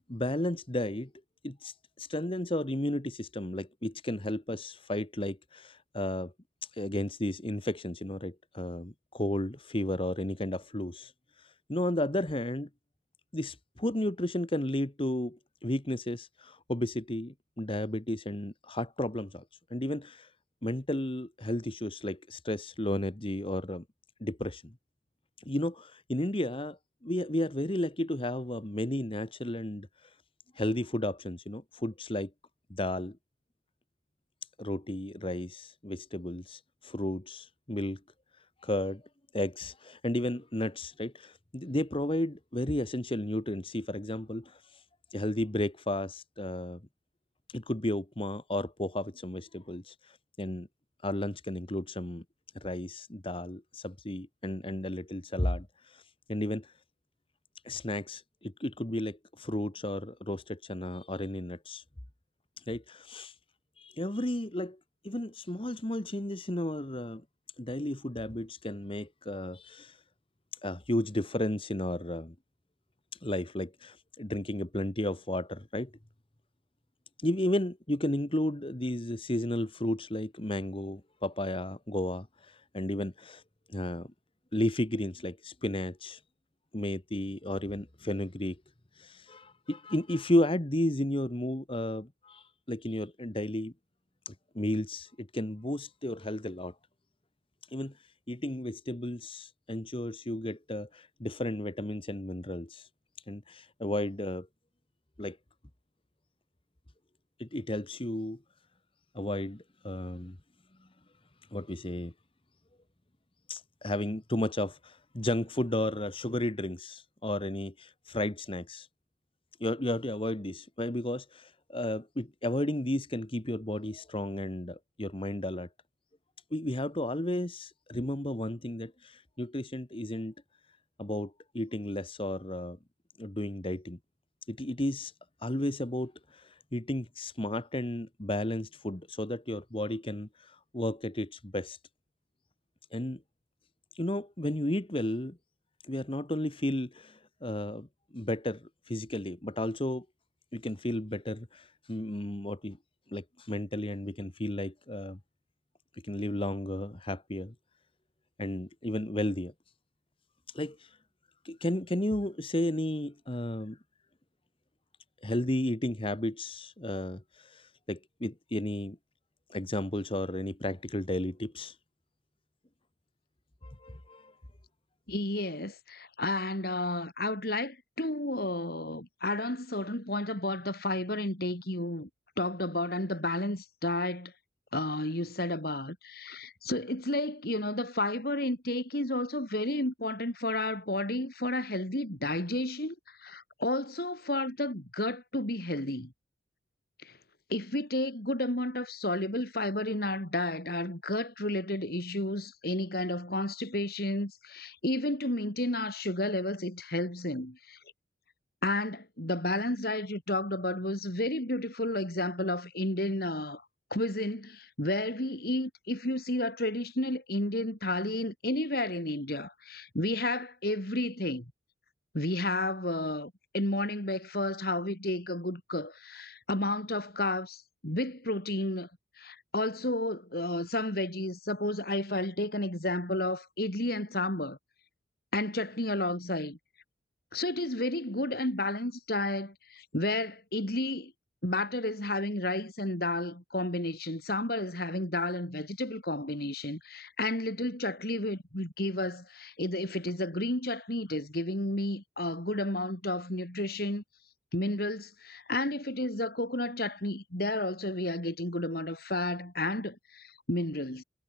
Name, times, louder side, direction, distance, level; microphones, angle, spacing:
voice 1, 0.1-1.1 1.4-6.3 6.6-12.7 13.3-19.4 19.7-20.3 20.6-23.8 24.2-24.7 25.4-30.2 30.5-32.3 32.7-33.2 34.6-38.0 38.3-39.0 39.3-44.8 45.1-46.8 47.5-50.7 51.0-52.2 52.5-56.8 57.6-61.8 62.6-63.4 63.8-64.8 65.0-67.2 67.6-70.0 70.6-72.3 73.1-75.9 77.2-83.4 83.7-84.1 84.5-86.2 86.7-88.6 88.9-93.7 94.2-96.7 97.7-102.9 103.3-104.5 105.2-105.4 107.4-108.4 109.1-110.4 111.5-112.1 113.5-118.9 119.6-125.7 126.5-130.3 131.0-132.8 133.2-134.0 134.5-135.1 135.4-141.8 142.9-143.2 143.9-145.4 145.8-147.9 148.1-150.0 150.5-152.8 153.1-155.2 155.9-157.5 158.4-159.5 160.5-161.0 161.4-163.8 165.2-169.0 169.5-171.8 173.6-174.4, left 1 dB, 30° left, 1.4 m, -33 dB
voice 2, 175.1-182.1 182.4-184.3 184.7-196.1 197.0-197.1 197.5-207.8 208.6-213.6 213.9-221.5 222.1-228.9 229.2-234.6 235.3-236.6 237.3-241.1 241.4-254.0 254.5-261.0, left 1 dB, 50° left, 4.0 m, -32 dB
head